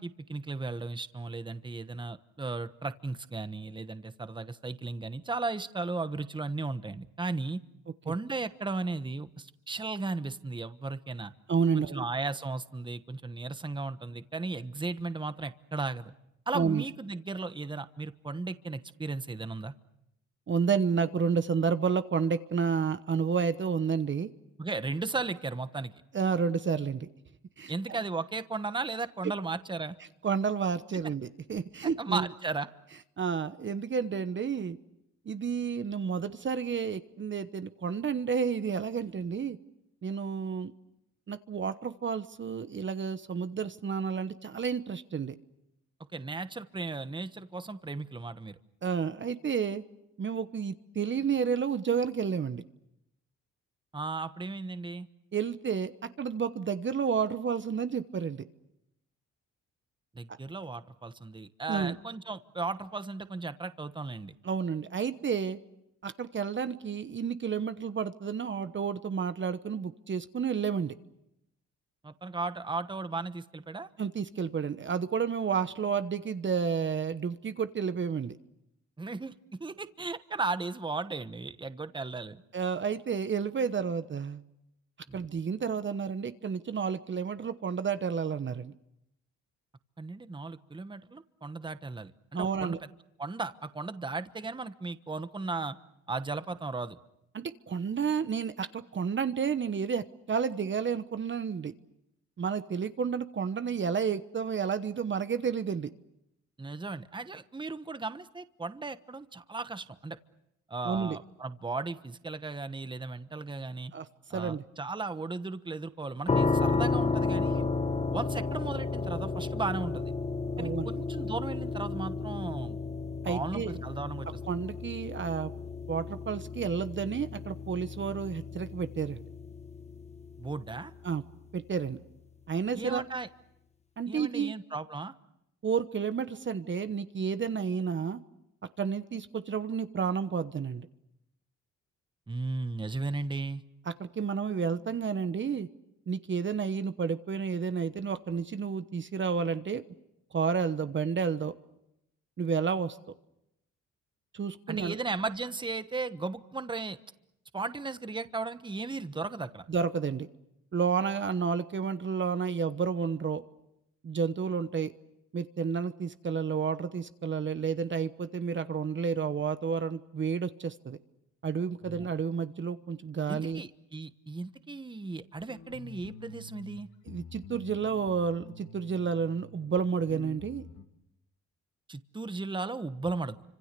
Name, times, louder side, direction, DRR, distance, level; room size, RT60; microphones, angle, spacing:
voice 1, 0.0-7.6 8.0-11.3 11.7-16.1 16.5-19.7 24.6-25.9 27.7-30.0 32.0-32.7 46.1-48.6 53.9-55.1 60.1-64.3 72.0-73.9 79.0-82.4 85.1-85.2 90.0-92.9 93.2-95.8 96.1-97.0 106.6-110.2 110.7-113.9 114.3-117.7 118.1-120.1 120.6-122.8 123.2-124.3 130.4-130.9 132.7-133.3 134.1-135.1 142.3-143.6 154.7-157.0 157.5-159.7 171.9-172.1 173.3-176.9 181.9-183.4, right 3 dB, 15° right, 12 dB, 1.2 m, -36 dB
voice 2, 11.5-12.0 16.5-16.8 20.5-24.3 26.1-27.1 27.6-28.0 30.2-32.3 33.2-34.8 35.3-39.6 40.0-40.7 41.3-45.4 48.8-49.8 50.2-52.6 55.3-58.5 61.7-62.0 64.4-65.6 66.0-70.9 74.0-78.4 82.5-84.4 85.1-88.7 92.3-92.8 97.3-101.7 102.4-105.9 110.8-111.2 113.9-114.1 114.3-114.6 120.6-120.9 123.2-123.8 124.5-125.5 125.9-129.2 131.0-131.2 131.5-132.0 132.5-133.0 134.0-134.5 135.6-138.2 138.8-140.9 143.9-145.7 146.1-149.8 150.3-151.5 152.4-153.0 154.3-155.0 159.7-160.3 160.7-163.4 164.0-164.9 165.3-171.0 171.4-173.6 177.1-180.6, right 6 dB, 40° right, 11 dB, 1.1 m, -31 dB
sound 1, 116.3-131.1, left 4 dB, 20° left, 1.3 m, -33 dB
sound 2, 175.5-176.8 177.1-180.8, left 4 dB, 70° left, 2.2 m, -48 dB
29.5 x 26.0 x 6.8 m, 0.83 s
cardioid pair, 90°, 30 cm